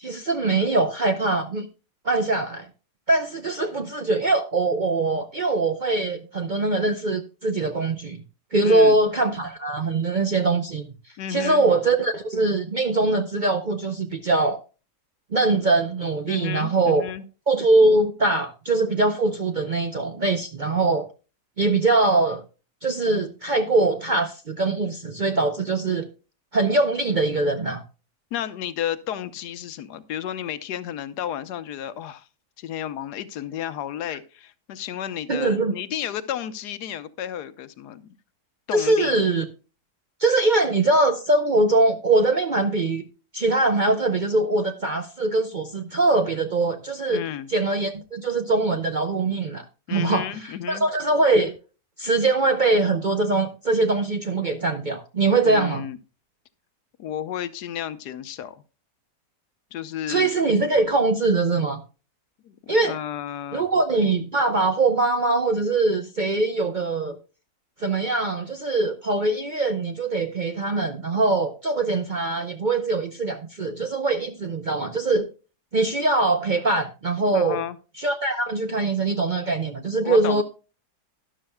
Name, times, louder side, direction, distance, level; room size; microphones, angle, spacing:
voice 1, 0.0-1.7 2.0-2.7 3.1-8.2 8.5-10.9 11.3-14.6 15.3-17.0 17.5-21.1 21.6-22.4 22.8-26.1 26.5-27.8 35.3-35.7 38.7-39.4 40.2-43.0 43.3-47.2 47.5-51.5 52.0-55.8 60.1-61.8 62.7-63.0 63.5-67.2 67.8-75.3 75.7-77.6 78.0-80.4, right 2 dB, 50° right, 0.5 m, -22 dB
voice 2, 8.6-9.0 11.2-11.6 16.3-17.2 28.3-32.3 32.6-38.1 38.7-39.2 47.1-47.5 49.9-50.8 55.4-56.0 57.0-58.6 59.7-60.3 62.4-63.8 77.3-77.8 80.0-80.4, left 10 dB, 80° left, 1.3 m, -32 dB
12.5 x 11.0 x 2.2 m
omnidirectional pair, 1.7 m